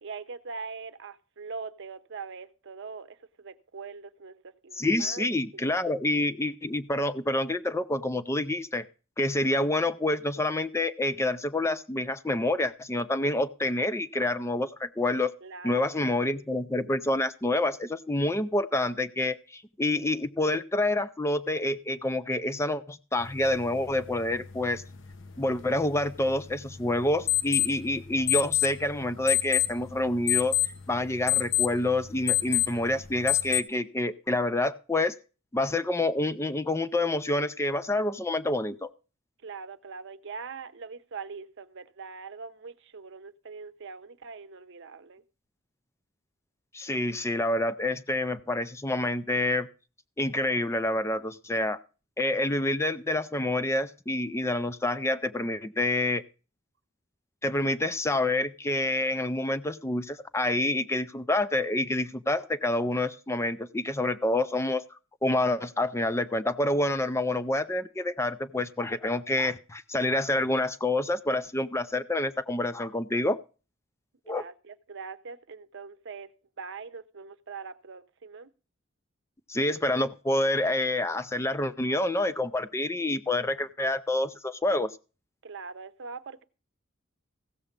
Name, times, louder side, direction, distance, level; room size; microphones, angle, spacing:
voice 1, 0.0-5.3 5.6-5.8 15.4-16.3 39.4-45.2 74.3-76.3 76.6-78.5 85.4-86.4, right 5 dB, 65° right, 0.8 m, -42 dB
voice 2, 4.8-8.9 9.2-15.3 15.6-24.8 25.4-30.6 30.9-35.1 35.5-38.9 46.7-49.7 50.2-51.8 52.2-56.2 57.4-64.8 65.2-73.4 74.3-74.4 79.5-84.9, left 1 dB, 15° left, 0.5 m, -27 dB
sound 1, 23.2-33.6, left 15 dB, 65° left, 0.8 m, -30 dB
15.5 x 7.1 x 5.2 m
head